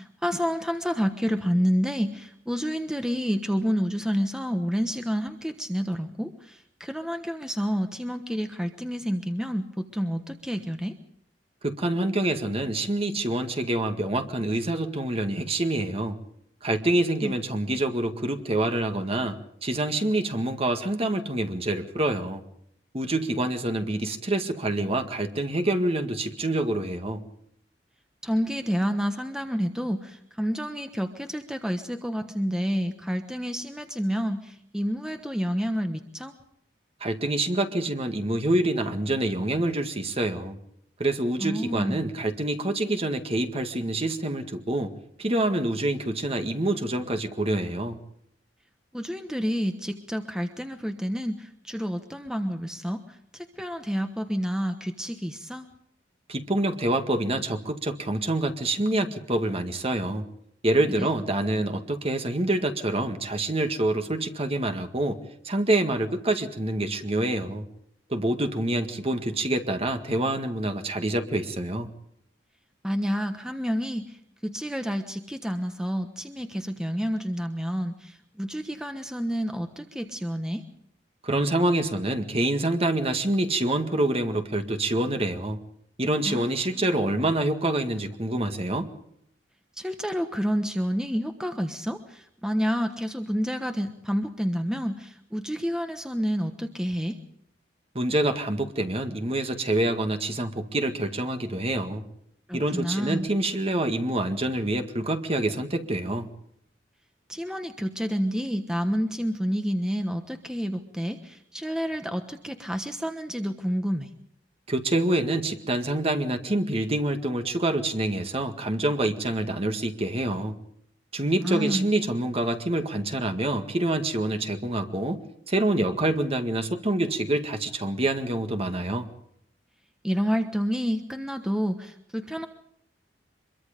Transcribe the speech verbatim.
화성 탐사 다큐를 봤는데 우주인들이 좁은 우주선에서 오랜 시간 함께 지내더라고. 그런 환경에서 팀원끼리 갈등이 생기면 보통 어떻게 해결해? 극한 환경에서는 심리 지원 체계와 명확한 의사소통 훈련이 핵심이에요. 갈등이 생기면 정기적으로 그룹 대화를 하거나 지상 심리 전문가와 상담을 통해 문제를 풀어요. 우주기관에서는 미리 스트레스 관리와 갈등 해결 훈련도 집중적으로 해요. 정기 대화나 상담을 해도 감정이 격해질 때가 있을 것 같은데 갈등이 심해지면 임무에도 영향을 미쳐? 갈등이 심각해지면 임무 효율이나 안전에 영향을 줄 수 있어요. 그래서 어. 우주기관은 갈등이 커지기 전에 개입할 수 있는 시스템을 두고 필요하면 우주인 교체나 임무 조정까지 고려해요. 우주인들이 직접 갈등을 풀 때는 주로 어떤 방법을 써? 특별한 대화법이나 규칙이 있어? 비폭력 대화법이나 적극적 경청 같은 심리학 기법을 많이 써요. 예를 그래? 들어, 나는 어떻게 해서 힘들다처럼 자신을 주어로 솔직하게 말하고 상대의 말을 끝까지 듣는 게 중요해요. 또 모두 동의한 기본 규칙에 따라 대화하는 문화가 자리 잡혀 있어요. 만약 한 명이 규칙을 잘 지키지 않아서 팀에 계속 영향을 준다면 우주기관에서는 어떻게 지원해? 그런 상황에서는 개인 상담이나 심리 지원 프로그램으로 별도 지원을 해요. 이런 지원이 실제로 얼마나 효과가 있는지 궁금하세요? 실제로 그런 지원이 효과가 있어? 만약 계속 문제가 된- 반복된다면 우주기관에서는 어떻게 해? 문제가 반복되면 임무에서 제외하거나 지상 복귀를 결정하기도 해요. 이런 조치는 그렇구나. 팀 신뢰와 임무 안전을 위해 불가피하게 선택돼요. 팀원이 교체된 뒤 남은 팀 분위기는 어떻게 회복돼? 신뢰를 어떻게 다시 쌓는지도 궁금해. 교체 후에는 집단 상담이나 팀 빌딩 활동을 추가로 진행해서 감정과 입장을 나눌 수 있게 해요. 중립적인 아. 심리 전문가가 팀을 관찰하며 필요한 지원을 제공하고 새로운 역할 분담이나 소통 규칙을 다시 정비하는 경우도 많아요. 이런 활동이 끝나도 불편한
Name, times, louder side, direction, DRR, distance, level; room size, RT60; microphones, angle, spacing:
voice 1, 0.0-10.9 17.2-17.3 28.2-36.3 41.4-42.0 48.9-55.7 61.0-61.1 72.8-80.6 86.3-86.9 89.8-97.2 102.5-103.3 107.3-114.1 121.4-121.9 130.0-132.5, equal, 5° right, 7 dB, 1.2 m, -29 dB
voice 2, 11.6-16.2 16.6-22.4 22.9-27.2 37.0-40.6 41.0-44.9 45.2-48.0 56.3-60.3 60.6-65.2 65.4-67.7 68.1-71.9 81.2-85.6 86.0-88.9 98.0-102.0 102.5-106.3 114.7-120.6 121.1-125.2 125.5-129.0, right 1 dB, 35° right, 7 dB, 2.0 m, -26 dB
25.0 x 22.5 x 5.2 m, 0.72 s
head